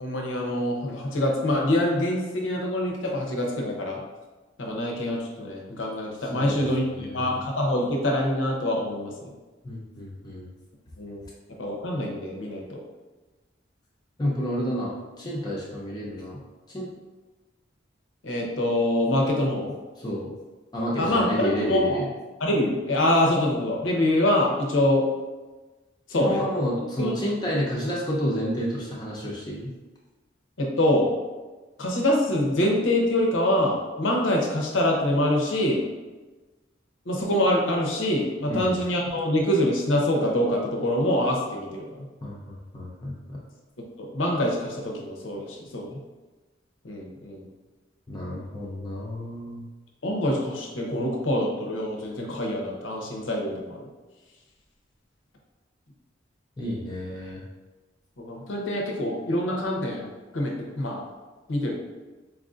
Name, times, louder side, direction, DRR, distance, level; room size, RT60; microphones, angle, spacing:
voice 1, 0.0-4.0 4.6-9.3 11.0-11.2 11.6-12.8 18.2-19.7 21.0-22.0 22.4-25.1 26.1-26.5 27.0-27.1 30.6-31.1 31.8-35.8 37.1-42.1 44.0-46.0 46.8-47.4 50.0-53.9 58.2-60.1 60.3-61.0 61.5-61.8, left 1 dB, 85° left, -1 dB, 0.7 m, -25 dB
voice 2, 6.3-6.7 7.0-7.4 9.6-10.5 14.2-16.4 16.7-16.9 20.0-20.3 20.7-22.1 26.2-29.7 38.5-38.7 42.2-43.4 48.1-49.6 56.6-57.4, equal, 20° left, -5 dB, 0.5 m, -30 dB
4.6 x 2.5 x 2.4 m, 1.2 s
head